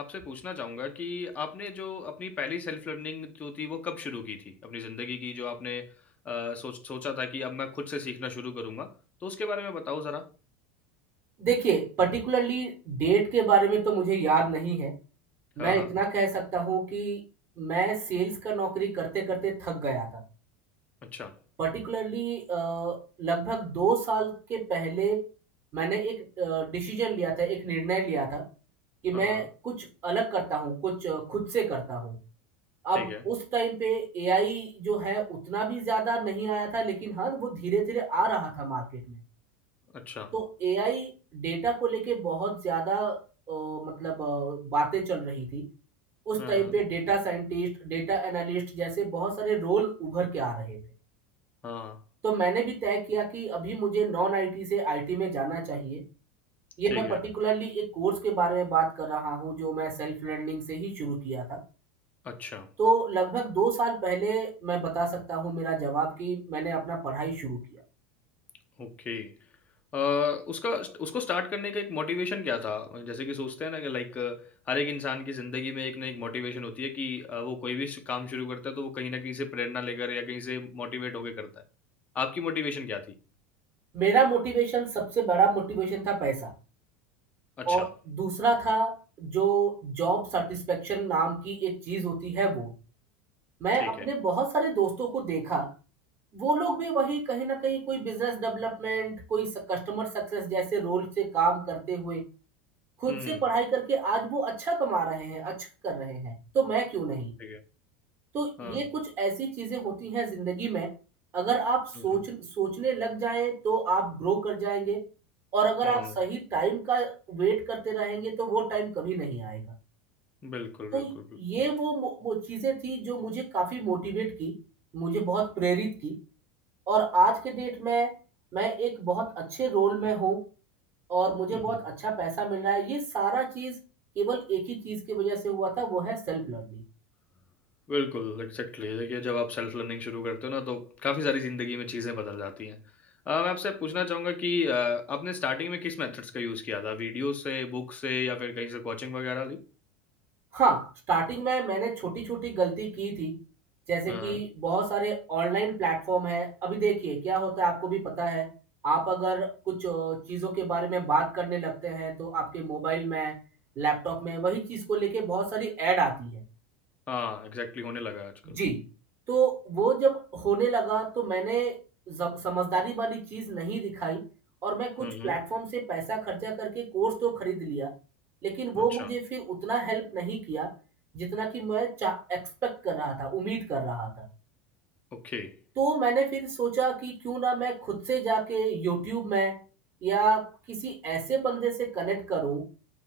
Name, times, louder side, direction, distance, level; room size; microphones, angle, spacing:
voice 1, 0.0-8.9 9.2-10.3 15.6-15.9 21.1-21.4 29.1-29.5 32.9-33.2 39.9-40.3 46.4-46.7 51.6-52.0 56.9-57.2 62.2-62.7 68.8-69.4 69.9-81.5 82.1-83.1 87.6-87.9 93.8-94.1 103.1-103.4 107.4-107.6 108.6-108.9 112.0-112.1 115.8-116.1 120.4-121.2 131.5-131.6 137.9-142.8 143.3-149.6 154.1-154.4 167.1-168.6 175.0-175.4 178.8-179.1 185.1-185.6, left 5 dB, 25° left, 0.5 m, -33 dB
voice 2, 11.4-14.9 15.6-17.2 17.6-20.2 21.6-25.3 25.7-28.4 29.0-32.1 32.8-39.1 40.3-45.6 46.3-50.8 52.2-56.0 56.8-61.6 62.8-67.6 83.9-86.5 87.7-92.7 93.6-95.7 96.3-102.2 103.0-107.3 108.3-110.9 111.3-115.1 115.5-119.6 120.9-124.5 124.9-126.1 126.9-128.2 128.5-130.4 131.1-133.8 134.1-136.8 150.5-153.4 153.9-158.5 158.8-163.4 163.8-166.4 168.4-168.8 169.3-171.8 172.1-174.2 174.6-177.9 178.4-180.7 181.1-184.2 185.8-189.6 190.0-192.6, right 5 dB, 40° right, 1.1 m, -28 dB
2.5 x 2.2 x 3.7 m
supercardioid pair, 110°, 6 cm